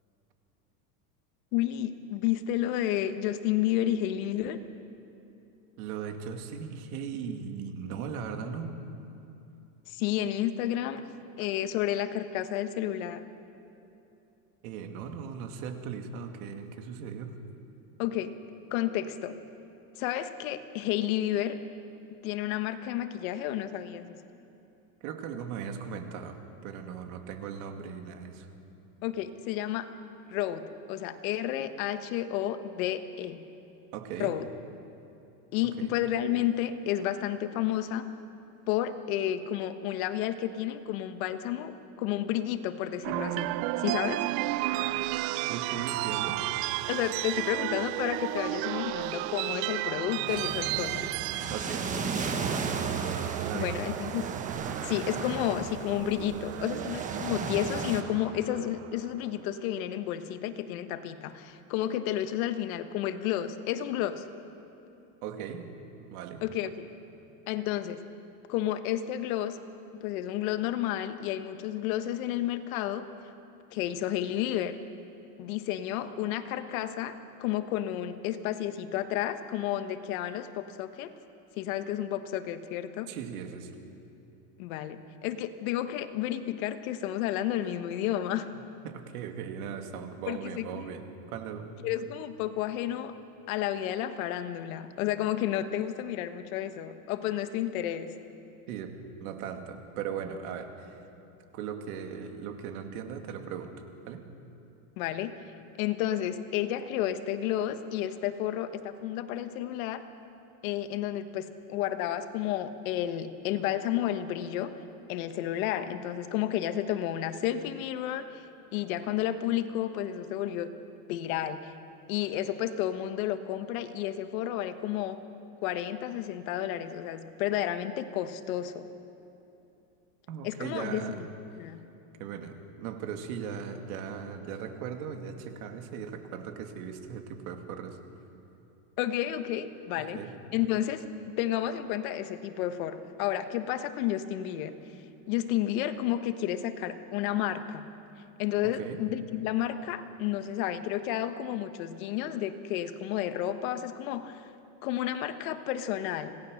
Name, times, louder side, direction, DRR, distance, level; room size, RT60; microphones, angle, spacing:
voice 1, 1.5-4.6 9.9-11.1 11.4-13.3 18.0-18.4 18.7-19.4 19.9-21.6 22.2-24.2 29.0-29.9 30.3-33.4 34.2-34.5 35.5-38.1 38.7-44.3 46.9-51.1 53.5-54.3 54.8-64.2 66.4-66.9 67.5-68.0 68.5-69.6 70.0-73.1 73.7-74.8 75.4-81.1 81.6-83.1 84.6-88.5 90.3-90.9 91.8-93.2 93.5-98.1 105.0-105.4 105.8-110.1 110.6-114.8 115.1-118.4 118.7-120.8 121.1-121.7 122.1-125.2 125.6-128.9 130.4-131.2 131.6-131.8 139.0-140.2 140.5-141.0 141.4-144.7 145.3-147.9 148.4-154.5 154.8-156.4, left 12 dB, 65° left, 10 dB, 1.4 m, -31 dB
voice 2, 5.8-8.8 14.6-17.4 25.0-28.5 33.9-34.3 35.8-35.9 45.5-46.7 51.5-51.9 52.5-52.7 53.4-53.8 65.2-65.7 66.1-66.4 83.1-83.8 88.8-91.7 98.7-98.9 99.2-101.0 101.5-103.7 104.1-104.2 130.3-131.2 132.2-138.0 140.0-140.3 148.8-149.0, right 7 dB, 75° right, 5 dB, 2.5 m, -38 dB
sound 1, 43.0-59.2, right 17 dB, 50° right, 0.5 m, -33 dB
sound 2, 50.3-58.0, right 4 dB, 15° right, 1.3 m, -35 dB
26.5 x 18.5 x 6.5 m, 2.9 s
supercardioid pair, 155°, 45 cm